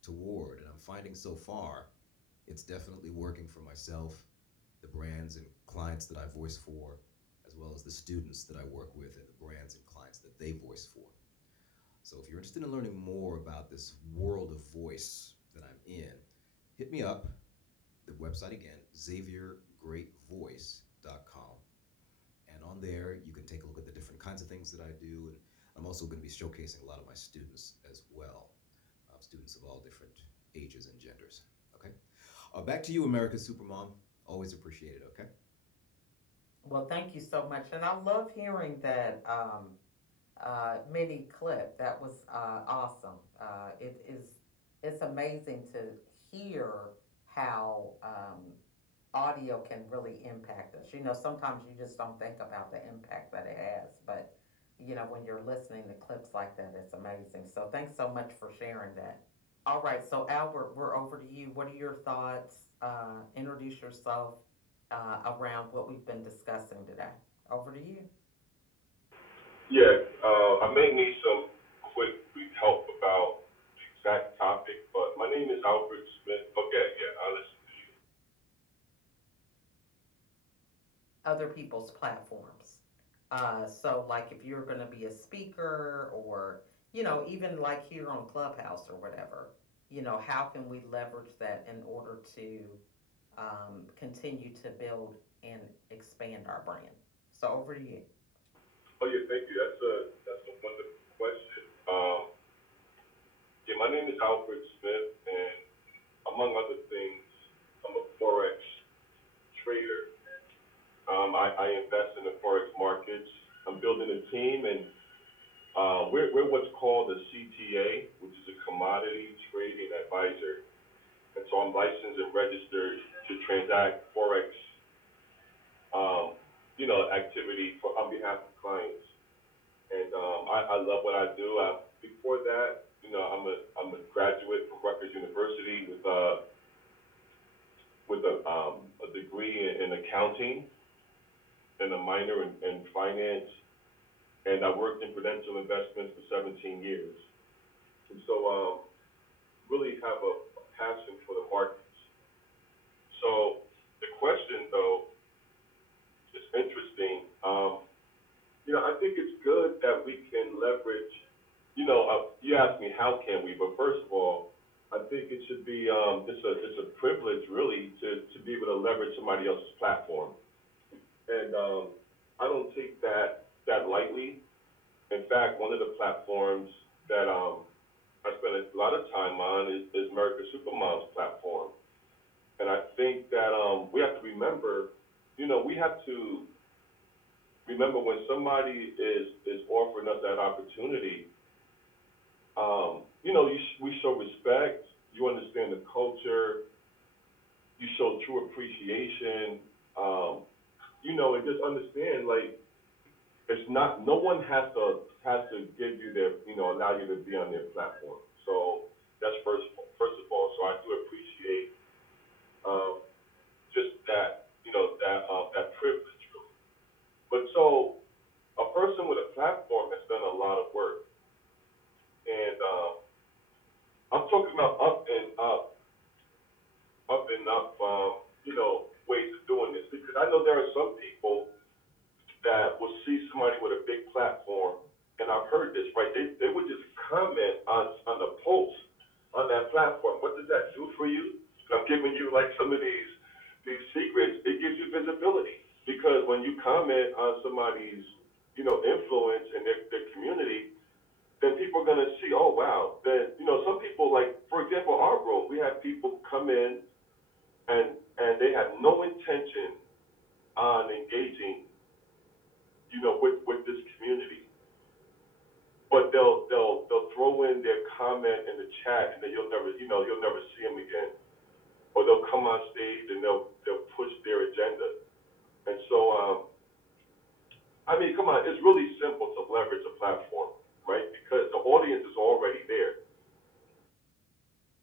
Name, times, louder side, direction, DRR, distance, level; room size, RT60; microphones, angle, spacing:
voice 1, 0.0-1.8 2.7-4.2 4.8-6.9 7.5-9.1 9.4-9.7 10.0-10.1 10.4-11.0 12.0-15.3 15.6-16.2 16.9-17.2 18.1-19.5 19.8-21.5 22.5-25.3 25.8-28.4 29.3-29.8 30.5-31.4 31.8-31.9 32.2-33.9 34.3-35.3, left 7 dB, 85° left, 7 dB, 0.6 m, -42 dB
voice 2, 36.6-39.7 40.4-44.2 44.8-45.9 46.3-46.9 47.3-48.5 49.1-54.2 54.8-59.2 59.7-62.4 62.8-64.3 64.9-67.1 67.5-68.1 81.2-82.5 83.3-86.5 86.9-89.5 89.9-92.8 93.3-95.1 95.4-95.7 96.0-96.9 97.4-98.0, left 3 dB, 40° left, 4 dB, 1.2 m, -37 dB
voice 3, 69.1-71.5 71.8-72.8 73.0-73.3 73.8-77.9 99.0-100.3 100.6-100.8 101.2-101.6 101.9-102.3 103.7-105.6 106.3-106.6 106.9-107.2 107.8-108.8 109.5-110.4 111.1-114.9 115.6-118.0 118.4-120.6 121.5-124.7 125.9-126.3 126.8-128.4 128.6-128.9 129.9-131.8 132.2-132.7 133.0-136.4 138.1-140.6 141.8-143.6 144.5-146.0 146.3-147.1 148.3-148.8 149.7-150.3 150.7-150.9 151.3-151.7 153.1-153.5 154.1-155.0 156.3-157.8 158.7-161.2 161.8-164.4 164.9-170.3 171.3-171.9 172.4-173.3 173.7-174.3 175.1-176.6 177.1-177.6 178.2-181.7 182.6-184.8 185.4-186.4 187.7-191.2 192.6-194.7 195.1-196.6 197.8-199.6 200.0-200.4 201.0-202.5 203.5-205.0 205.2-208.2 208.5-208.8 209.2-209.7 210.0-211.6 212.6-212.9 213.7-214.3 214.6-215.9 216.3-216.4 217.3-217.9 218.6-220.9 222.3-222.9 224.1-225.6 227.1-228.2 228.4-228.8 229.1-231.4 232.4-234.7 235.2-238.8 239.3-241.3 241.7-245.6 245.9-248.1 248.6-250.6 251.4-255.9 256.2-256.8 257.7-259.7 260.6-261.6 262.9-264.4 265.9-271.1 271.9-273.4 273.6-274.9 275.7-276.4 277.9-280.5 280.8-282.9, right 2 dB, 10° left, -2 dB, 1.9 m, -29 dB
4.0 x 2.0 x 3.8 m, 0.35 s
cardioid pair, 90°, 30 cm